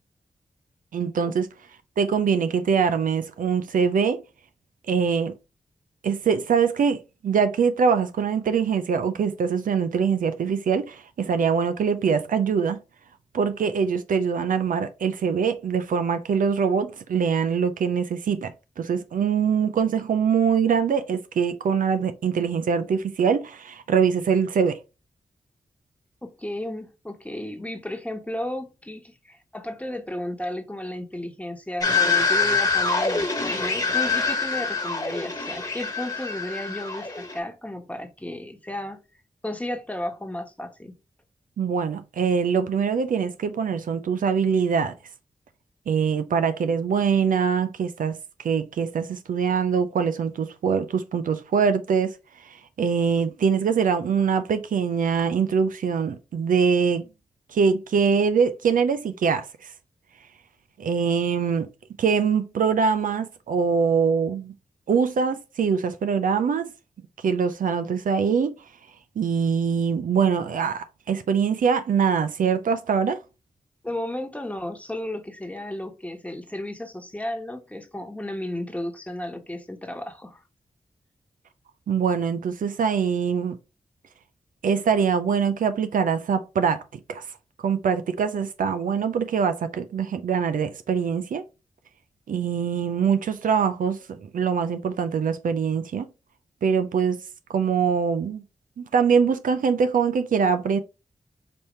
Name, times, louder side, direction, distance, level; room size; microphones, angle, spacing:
voice 1, 0.9-1.5 2.0-4.2 4.9-5.3 6.0-12.8 13.3-24.8 41.6-44.9 45.9-48.2 48.4-52.2 52.5-57.0 57.5-59.5 60.8-61.7 62.0-64.5 64.9-66.7 67.2-68.5 69.2-73.2 81.9-83.6 84.6-86.8 87.1-87.2 87.6-91.4 92.3-96.1 96.6-97.2 97.5-98.4 98.8-100.8, right 6 dB, 75° right, 0.5 m, -23 dB
voice 2, 26.2-39.0 39.4-40.9 73.8-80.4, left 1 dB, 10° left, 1.2 m, -33 dB
sound 1, 31.8-37.4, left 4 dB, 30° left, 1.4 m, -25 dB
5.2 x 2.7 x 3.2 m
cardioid pair, 40°, 14 cm